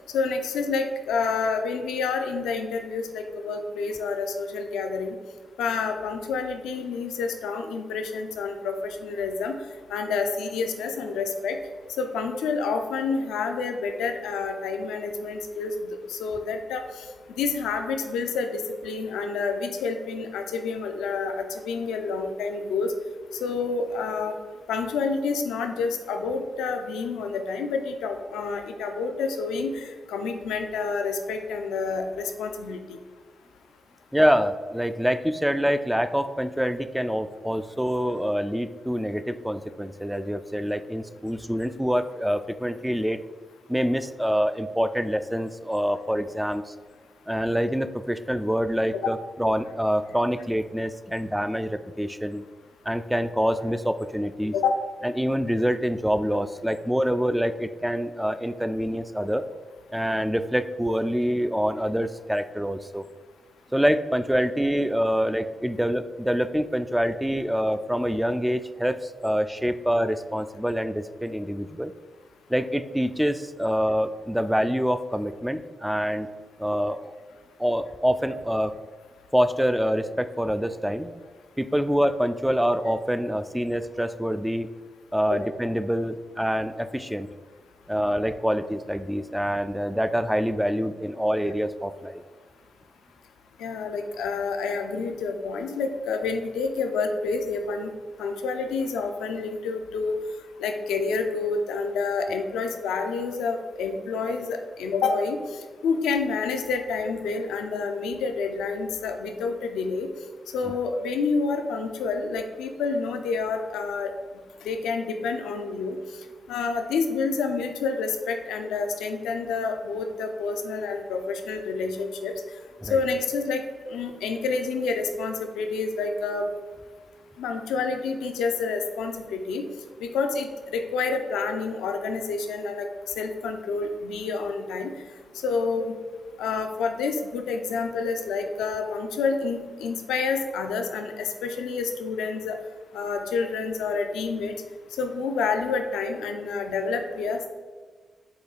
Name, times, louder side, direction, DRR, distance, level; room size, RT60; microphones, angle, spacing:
voice 1, 0.1-5.2 5.6-9.6 9.9-11.6 12.0-17.1 17.4-22.9 23.3-24.3 24.7-33.0 54.5-54.8 93.6-97.9 98.2-100.2 100.6-105.4 105.8-110.1 110.5-114.1 114.6-116.0 116.5-122.3 122.9-123.6 123.9-126.5 127.4-129.6 130.0-134.9 135.4-136.0 136.4-142.6 142.9-144.5 145.0-147.5, left 4 dB, 85° left, 5 dB, 0.4 m, -28 dB
voice 2, 34.1-43.2 43.7-46.7 47.3-52.4 52.8-54.5 55.0-59.4 59.9-63.0 63.7-71.9 72.5-76.3 76.6-77.1 77.6-78.7 79.3-81.1 81.6-84.7 85.1-87.3 87.9-92.2 122.8-123.0, equal, 5° right, 11 dB, 0.3 m, -26 dB
4.9 x 2.3 x 3.9 m, 1.4 s
supercardioid pair, 45°, 0 cm